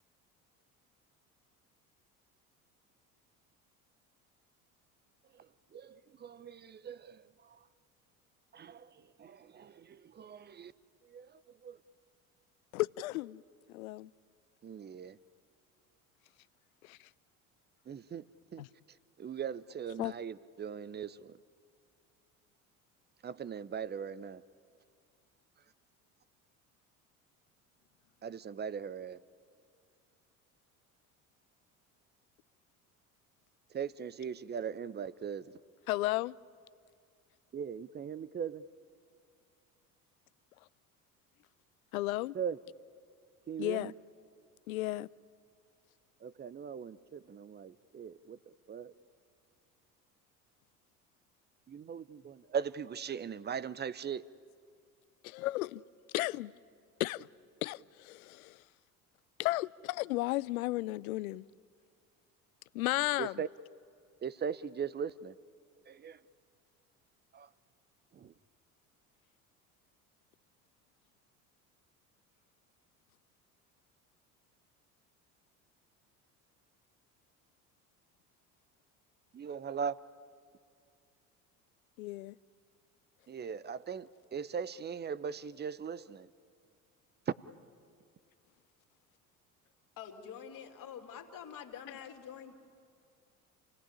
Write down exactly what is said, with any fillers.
Yeah, you can call me anytime. You can call me after work. Hello. Yeah. We gotta tell Fuck. Naya to join this one. I'm finna invite her right now. I just invited her ass. Text her and see if she got her invite, cousin. Hello? Yeah, you can't hear me, cousin? Hello? Cousin, can you yeah. hear me? Yeah. Okay, I knew I wasn't tripping. I'm like, shit, what the fuck? You know we can go into other people's shit and invite them type shit? Why is Myra not joining? Mom! It, say, it says she just listening. You on hello? Yeah. Yeah, I think it says she ain't here, but she just listening. Oh, join it? Oh, I thought my dumb ass joined.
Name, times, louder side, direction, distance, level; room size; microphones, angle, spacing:
voice 1, 5.3-7.6 8.5-10.7 11.0-11.8 14.6-15.2 17.9-21.4 23.2-24.4 28.2-29.2 33.7-35.6 37.5-38.6 42.3-42.6 43.5-43.9 46.2-48.9 51.7-54.3 63.2-63.5 64.2-65.3 65.9-66.2 67.3-67.5 68.1-68.3 79.3-79.9 83.3-86.3 87.3-87.4, right 7 dB, 25° right, 0.7 m, -40 dB
voice 2, 12.7-13.4 13.7-14.1 16.8-17.0 18.6-18.7 20.0-20.1 35.9-36.4 41.9-42.4 43.6-43.9 44.7-45.1 55.2-55.8 56.1-56.5 57.0-57.3 57.6-58.6 59.4-61.5 62.7-63.3 82.0-82.3, left 18 dB, 70° left, 0.6 m, -34 dB
voice 3, 90.0-92.6, left 8 dB, 45° left, 3.2 m, -46 dB
28.0 x 17.5 x 10.0 m
figure-of-eight pair, 65°, 44 cm